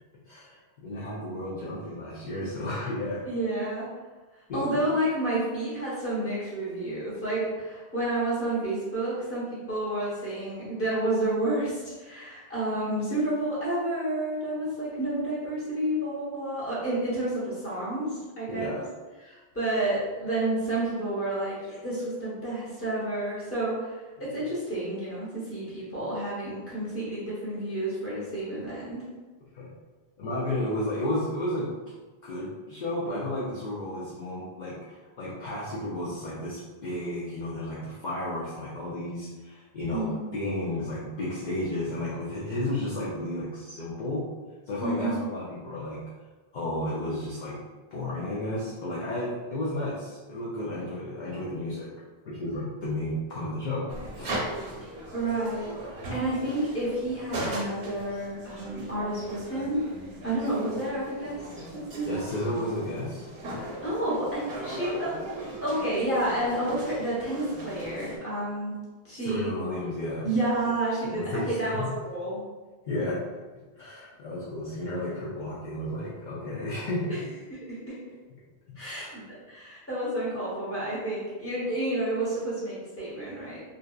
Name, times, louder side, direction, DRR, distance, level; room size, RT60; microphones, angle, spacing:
voice 1, 0.3-3.2 4.5-4.8 18.5-18.8 24.2-24.3 29.5-29.7 30.2-31.7 32.2-44.2 44.7-46.0 46.5-47.6 47.9-51.9 52.2-53.9 54.1-54.4 62.0-63.2 69.2-70.3 71.0-71.8 72.9-73.2 73.8-77.2 78.7-79.1, left 1 dB, 55° left, -7 dB, 0.5 m, -32 dB
voice 2, 3.3-3.9 4.5-18.8 19.2-29.0 39.9-40.3 44.8-45.3 55.1-55.7 56.1-59.8 60.2-62.1 63.8-65.1 65.6-68.8 69.0-69.5 70.2-72.4 77.1-77.2 77.5-78.0 78.8-83.6, right 1 dB, 15° left, -8 dB, 0.7 m, -30 dB
sound 1, 53.9-68.2, right 1 dB, 80° right, 1.0 m, -38 dB
2.6 x 2.3 x 2.2 m, 1.3 s
omnidirectional pair, 1.1 m